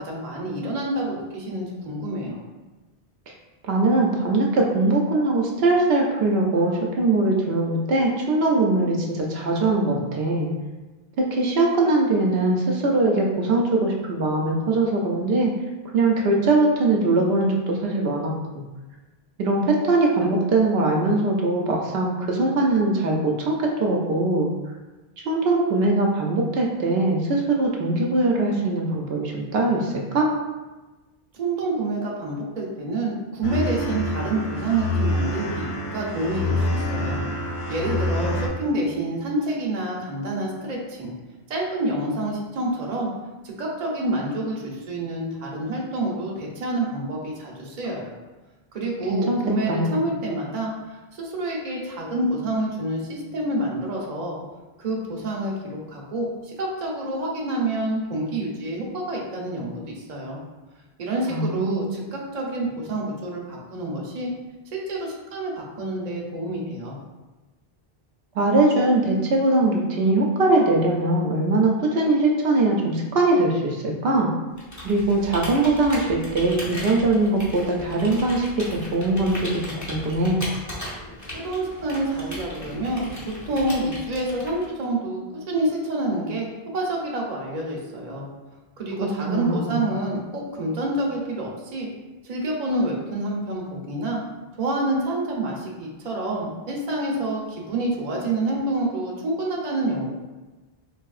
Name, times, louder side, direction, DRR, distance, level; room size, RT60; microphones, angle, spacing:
voice 1, 0.0-2.4 31.4-37.3 37.7-41.1 41.5-43.1 43.4-48.1 48.7-50.7 51.1-54.4 54.8-60.4 61.0-64.3 64.7-67.0 81.3-88.3 88.8-91.9 92.2-94.2 94.6-100.1, right 1 dB, 50° right, -2 dB, 0.7 m, -28 dB
voice 2, 3.6-10.5 11.2-15.5 15.9-18.6 19.4-24.5 25.3-30.3 49.1-49.4 49.7-50.0 61.3-61.9 68.3-74.3 74.8-78.6 78.9-80.4 89.0-89.9, right 2 dB, 80° right, 0 dB, 0.8 m, -21 dB
sound 1, 33.4-38.5, left 1 dB, 60° left, 0.7 m, -26 dB
Computer keyboard, 74.5-84.8, equal, 20° left, 0.7 m, -37 dB
4.1 x 2.7 x 2.3 m, 1.2 s
omnidirectional pair, 1.0 m